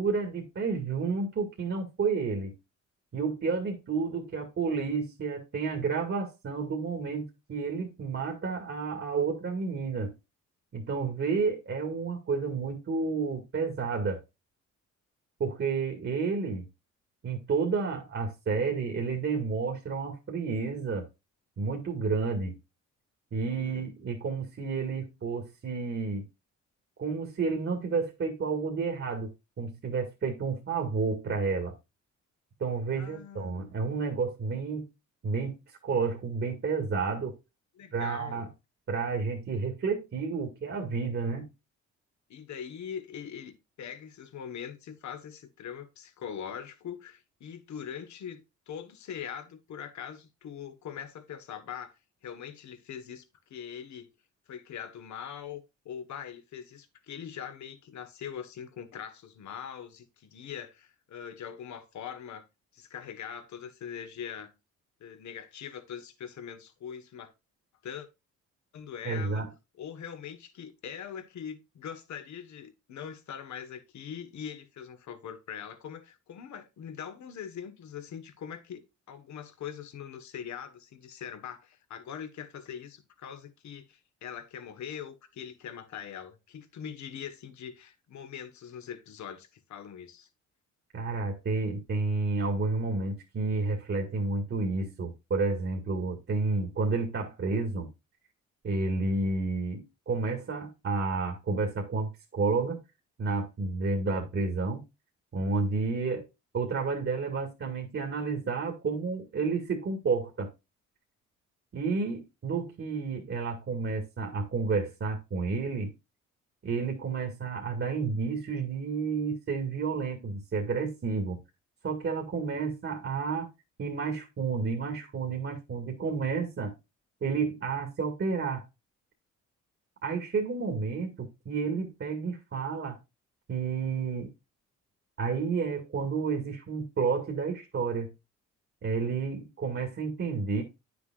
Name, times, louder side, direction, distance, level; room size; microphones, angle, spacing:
voice 1, 0.0-2.5 3.1-10.1 10.7-14.2 15.4-16.6 17.2-21.1 21.6-22.5 23.3-26.2 27.0-29.3 29.6-31.7 32.6-34.9 35.2-37.3 37.9-38.5 38.9-41.5 69.0-69.5 90.9-97.9 98.6-102.8 103.2-104.8 105.3-106.3 106.5-110.5 111.7-115.9 116.6-121.4 121.8-123.5 123.8-126.7 127.2-128.6 130.0-133.0 133.5-134.3 135.2-138.1 138.8-140.6, right 4 dB, 45° right, 2.1 m, -30 dB
voice 2, 23.4-23.9 32.9-33.6 37.8-38.4 42.3-54.1 54.5-62.5 62.7-64.5 65.0-67.3 67.8-68.1 68.7-69.5 69.8-78.8 79.1-90.3, left 8 dB, 70° left, 1.6 m, -42 dB
9.6 x 7.0 x 2.5 m
cardioid pair, 90°, 30 cm